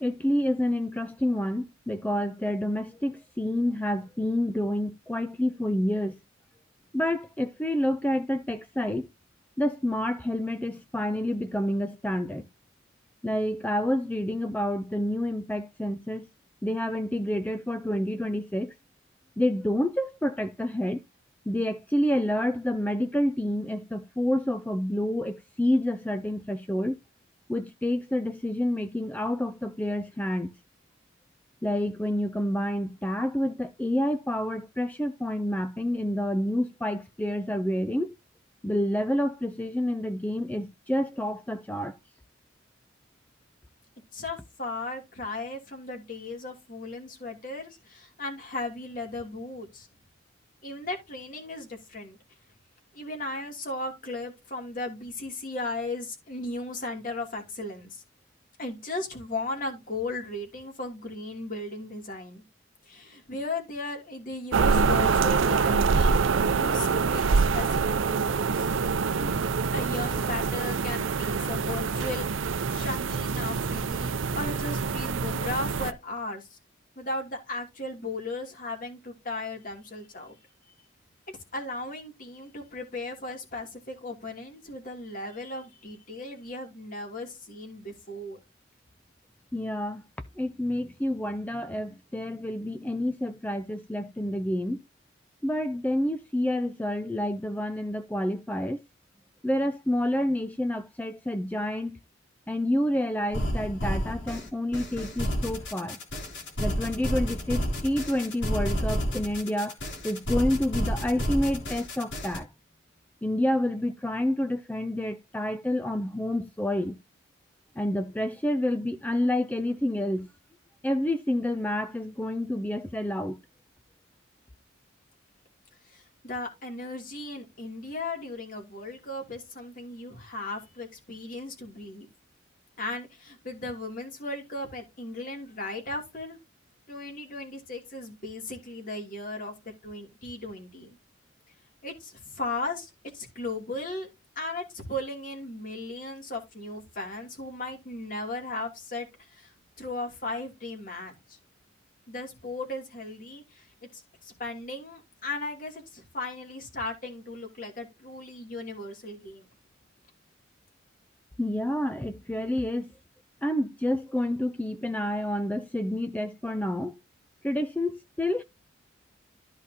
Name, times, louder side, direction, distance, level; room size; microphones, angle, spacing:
voice 1, 0.0-6.1 6.9-9.1 9.6-12.4 13.2-16.3 16.6-18.7 19.4-21.0 21.5-27.0 27.5-30.5 31.6-38.1 38.6-42.0 89.5-90.1 90.4-94.8 95.4-98.8 99.4-102.0 102.5-106.0 106.6-109.8 110.0-112.5 113.2-117.0 117.8-120.3 120.8-123.4 161.4-162.9 163.4-167.0 167.4-168.4, left 1 dB, 10° left, 0.4 m, -28 dB
voice 2, 44.1-49.9 50.6-52.2 52.9-58.0 58.6-62.4 62.9-66.2 66.6-68.7 69.1-69.4 69.7-72.3 72.7-76.6 77.0-80.4 81.3-88.4 125.9-132.1 132.8-136.4 136.9-141.0 141.8-144.1 144.4-149.5 149.8-151.4 152.1-153.7 153.9-159.5, left 2 dB, 45° left, 2.8 m, -36 dB
sound 1, 64.5-75.9, right 5 dB, 90° right, 0.6 m, -25 dB
sound 2, 103.3-112.4, equal, 70° left, 3.0 m, -30 dB
13.5 x 4.9 x 2.8 m
head